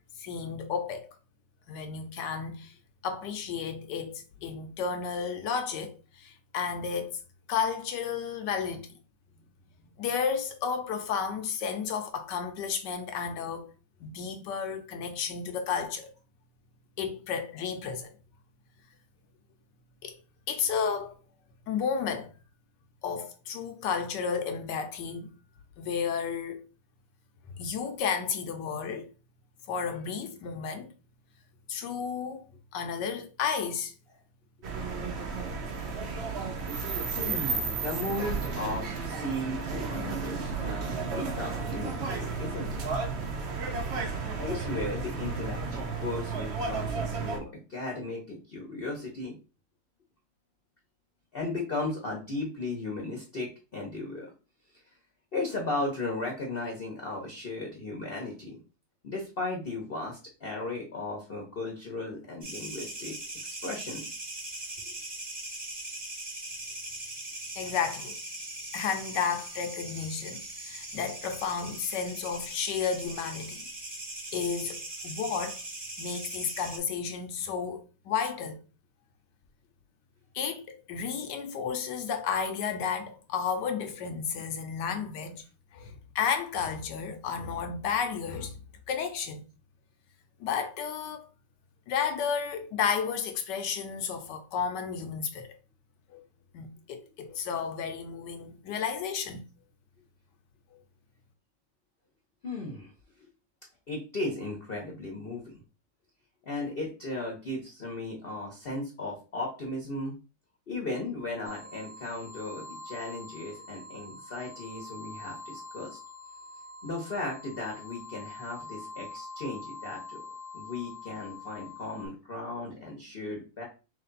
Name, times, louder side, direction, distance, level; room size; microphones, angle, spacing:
voice 1, 0.2-1.1 1.7-2.7 3.0-7.2 7.5-8.9 10.0-13.7 14.0-16.1 17.0-18.1 20.0-20.2 20.5-21.2 21.7-22.3 23.0-25.3 25.8-26.6 27.6-29.1 29.7-30.9 31.7-32.4 32.7-33.9 67.5-68.2 68.7-73.7 74.3-75.6 76.0-78.6 80.3-85.4 85.7-88.6 88.9-89.4 90.4-91.3 91.9-95.5 96.1-96.2 96.5-99.5, left 6 dB, 70° left, 1.2 m, -32 dB
sound 1, 34.6-47.4, right 4 dB, 85° right, 0.5 m, -33 dB
voice 2, 37.1-42.8 44.4-49.4 51.3-54.3 55.3-58.6 59.0-63.1 63.4-64.0 102.4-102.9 103.2-103.3 103.9-105.5 106.4-110.1 110.7-116.0 116.8-120.2 120.5-123.6, left 2 dB, 45° left, 0.8 m, -36 dB
sound 2, 62.4-76.8, right 2 dB, 15° right, 1.0 m, -40 dB
sound 3, 111.5-122.1, left 3 dB, 70° right, 1.0 m, -45 dB
3.3 x 3.1 x 3.9 m
omnidirectional pair, 2.1 m